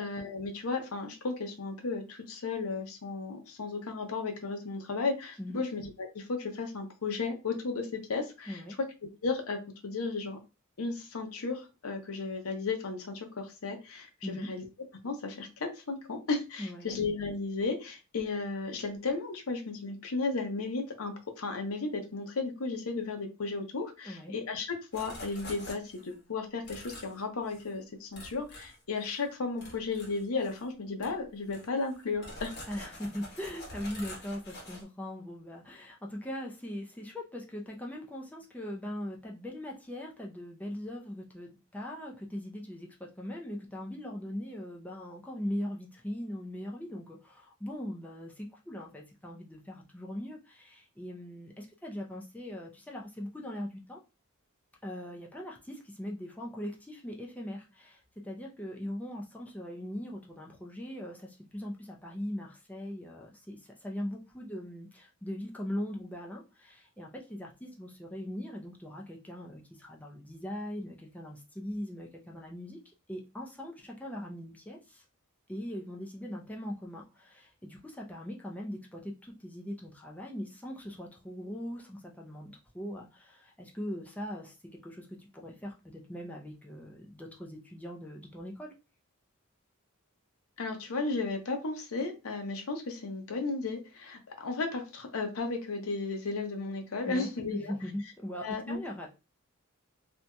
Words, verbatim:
Heu, mais tu vois, enfin, je trouve qu'elles sont un peu, heu, toutes seules, heu, sans sans aucun rapport avec le reste de mon travail. Du Mmh coup, mh. je me dis: «Bah, il faut que je fasse un projet autour de ces pièces». Je Ouais. crois que le pire, heu, pour tout dire, j'ai genre une ceinture, heu, que j'avais réalisée, enfin une ceinture corset que Mmh j'avais mh. réalisée, maintenant ça va faire quatre cinq ans que je Ouais. l'ai réalisée et heu, je l'aime tellement, tu vois? Je me dis: «Mais punaise, elle mérite un pro enfin, elle mérite d'être montrée». Du coup, j'essaye de faire des projets autour et Ouais. à chaque fois, l'idée passe, c'est de pouvoir faire quelque chose qui est en rapport avec, heu, cette ceinture et à chaque fois, mon projet il dévie, à la fin, je me dis: «Bah, je vais pas l'inclure». Ah oui, d'accord, ça se comprend. Bon, bah, en tout cas, c'est c'est chouette parce que tu as quand même conscience que, ben, heu, tu as de belles matières, tu as de belles œuvres que te tu as, que tes idées, tu les exploites quand même, mais que tu as envie de leur donner, heu, ben, encore une meilleure vitrine ou une meilleure vie. Donc, heu, bon, ben, c'est cool, en fait, c'est que tu as envie de faire toujours mieux et hem, est-ce que tu as déjà pensé, heu, tu sais, alors c'est beaucoup dans l'air du temps, heu, il y a plein d'artistes qui se mettent des fois en collectif mais éphémère. C'est-à-dire qu'ils vont ensemble se réunir autour d'un projet, heu, ça se fait de plus en plus à Paris, Marseille, heu, c'est ça ça vient beaucoup de, mmh, de villes comme Londres ou Berlin et en fait, les artistes vont se réunir et donc tu auras quelqu'un, heu, qui sera dans le design, quelqu'un dans le stylisme, quelqu'un dans la musique et ensemble, chacun va ramener une pièce et ils vont décider d'un thème en commun et du coup, ça permet quand même d'exploiter toutes tes idées, ton travail, mais sans que ce soit trop gros, sans que ça t'en demande trop, heu. Est-ce que ça, c'est quelque chose que tu pourrais faire peut-être même avec, heu, d'autres étudiants de de ton école? Alors tu vois, j'y avais pas pensé, heu, mais je pense que c'est une bonne idée. Bah, en vrai, par contre, heu, pas avec, heu, des élèves de mon école Ouais. déjà, Ou alors heu, donc extérieur.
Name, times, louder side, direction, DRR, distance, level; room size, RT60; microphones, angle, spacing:
voice 1, 0.0-8.9 9.2-10.4 10.8-14.7 15.0-32.5 90.6-97.7 98.3-98.8, left 3 dB, 75° left, 5 dB, 0.7 m, -34 dB
voice 2, 8.5-8.8 14.2-14.5 16.6-17.0 24.0-24.4 32.7-54.0 54.8-72.8 73.1-75.0 75.5-84.6 84.8-88.7 97.1-99.1, equal, 5° left, -2 dB, 0.5 m, -40 dB
sound 1, 24.9-26.1 26.6-27.2 27.5-27.7 28.1-29.3 29.6-30.7 31.0-31.1 31.5-34.8, left 1 dB, 50° left, 1.2 m, -47 dB
2.7 x 2.7 x 2.2 m, 0.29 s
head